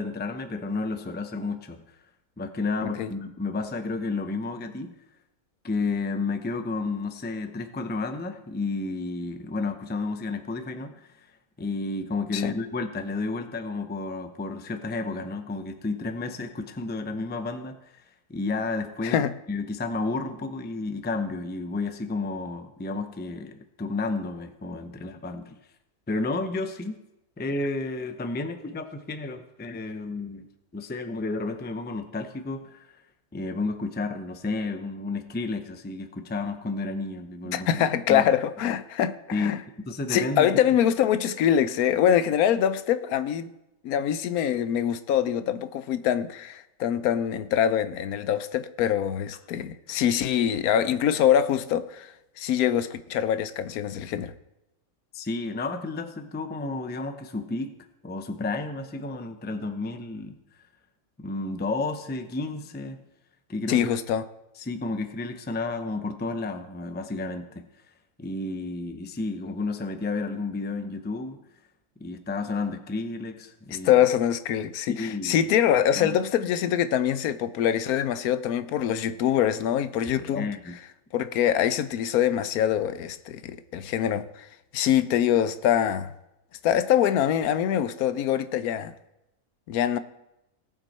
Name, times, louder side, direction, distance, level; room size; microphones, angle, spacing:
voice 1, 0.0-1.8 2.4-4.9 5.6-11.3 11.6-18.0 18.3-19.2 19.5-25.6 26.1-27.0 27.4-30.5 30.7-33.0 33.3-37.7 38.1-38.3 39.3-40.5 55.1-57.7 58.0-60.4 61.2-63.0 63.5-63.9 64.6-67.7 68.2-71.4 72.0-73.9 74.9-75.5 75.9-76.2 80.3-80.8, left 3 dB, 15° left, 0.3 m, -31 dB
voice 2, 19.0-19.3 37.5-39.6 40.1-43.5 43.8-54.3 63.7-64.2 73.7-80.5 81.1-84.5 84.7-86.1 86.6-88.9 89.7-90.0, left 10 dB, 85° left, 1.1 m, -24 dB
18.0 x 6.1 x 4.2 m
omnidirectional pair, 1.5 m